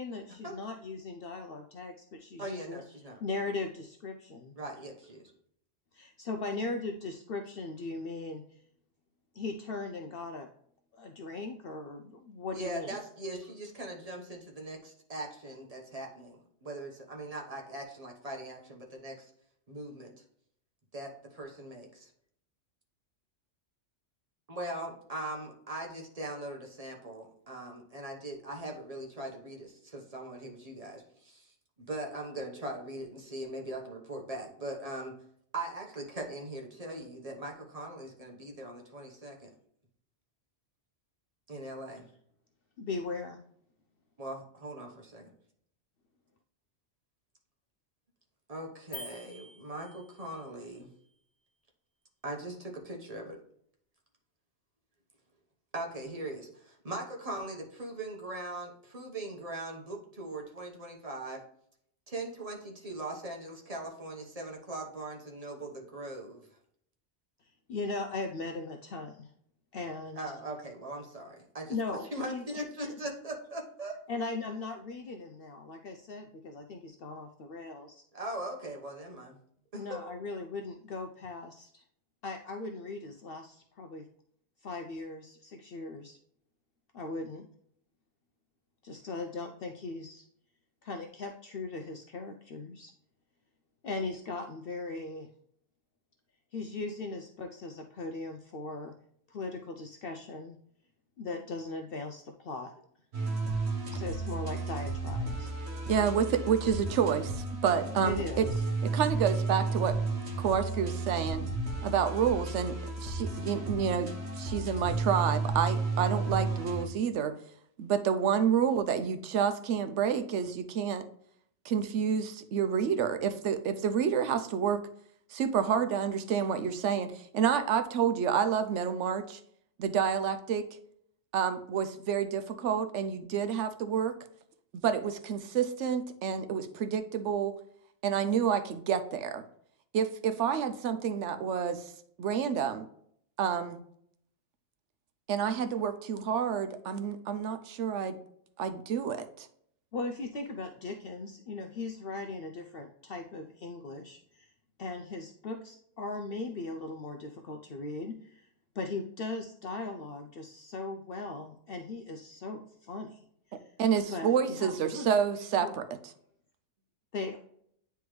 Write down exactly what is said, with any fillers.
That she's oh. not using dialogue tags, but she's oh, yeah, using no, she's not. narrative description. Right, yes, she is. So by narrative description, do you mean he turned and got a, a drink, or what do yeah, you mean? That's, yeah, she just kind of jumps into the next action that's happening. Whether it's, I mean, not like action, like fighting action, but the next movement that the person makes. Well, um, I just downloaded a sample, um, and I did. I haven't really tried to read it since I'm on here with you guys, but I'm going to try to read it and see, and maybe I can report back. But um, I actually cut in here to tell you that Michael Connelly is going to be there on the twenty-second in L A. Beware. Well, hold on for a second. Okay, Michael Connelly. I just took a picture of it. Okay, here he is. Michael Connelly, the Proving Ground Proving Ground Book Tour twenty twenty-five, ten twenty-two, Los Angeles, California, seven o'clock, Barnes and Noble, The Grove. You know, I have met him a ton. And oh, okay, well, I'm sorry. I just no, thought you might be interested. And I, I'm not reading him now, like I said, because I think he's gone off the rails. Oh, okay, well, never mind. No, I really wouldn't go past, I, I wouldn't read his last probably five years, six years. I wouldn't. Just I don't think he's kind of kept true to his characters. And he's gotten very, he's using his books as a podium for political discussion that doesn't advance the plot. So it's more like diatribes. Yeah, with it, which is a choice. But um, it, it, it kind of goes back to what Kowarski was saying about rules. And, she, you, you know, she's in my tribe. I, I don't like the rules either. But the one rule that you just can't break is you can't confuse your reader. If the if the reader has to work super hard to understand what you're saying. And I, I've told you, I love Middlemarch. The dialectic um, was very difficult, and you did have to work, but it was consistent, and it was predictable, and I knew I could get there. If if I had something that was random, um, and I had to work too hard, I'm I'm not sure I'd, I'd do it. Well, if you think about Dickens, you know, he's writing a different type of English, and his books are maybe a little more difficult to read, but he does dialogue just so well, and he is so funny. And his but, voices are so separate. They,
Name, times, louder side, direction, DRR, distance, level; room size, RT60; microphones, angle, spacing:
voice 1, 0.0-2.8 3.2-4.5 5.9-8.6 9.3-10.5 10.9-13.0 42.8-43.4 67.4-69.3 69.7-70.2 71.7-72.6 72.9-73.0 74.1-78.0 79.7-81.8 82.2-84.1 84.6-86.2 86.9-87.5 88.8-90.2 90.8-92.9 93.8-95.3 96.5-98.9 99.3-100.6 101.2-102.7 103.9-105.5 108.0-108.6 149.9-154.5 154.8-158.5 158.7-163.6 164.1-165.1 165.6-165.7 167.1-167.4, left 3 dB, 60° left, 4 dB, 0.7 m, -39 dB
voice 2, 2.4-3.2 4.6-5.3 12.5-19.3 19.7-20.1 20.9-22.1 24.5-35.1 35.5-39.5 41.5-42.1 44.2-45.3 48.5-50.9 52.2-53.4 55.7-61.4 62.1-66.5 70.1-74.0 78.1-79.4 79.7-80.0, right 1 dB, 35° right, 0 dB, 1.1 m, -40 dB
sound 1, 48.9-50.5, left 1 dB, 25° left, 0.7 m, -47 dB
Arcade Trap Loop, 103.1-116.9, right 3 dB, 65° right, 1.3 m, -33 dB
voice 3, 105.9-108.5 108.8-110.0 110.4-111.5 111.8-114.1 114.4-117.4 117.8-121.1 121.6-124.8 125.3-129.4 129.8-130.7 131.3-134.2 134.7-137.6 138.0-139.4 139.9-141.8 142.2-142.9 143.4-143.8 145.3-148.2 148.6-149.5 163.8-165.8, right 7 dB, 85° right, 9 dB, 0.9 m, -29 dB
9.4 x 3.4 x 3.1 m, 0.67 s
omnidirectional pair, 1.2 m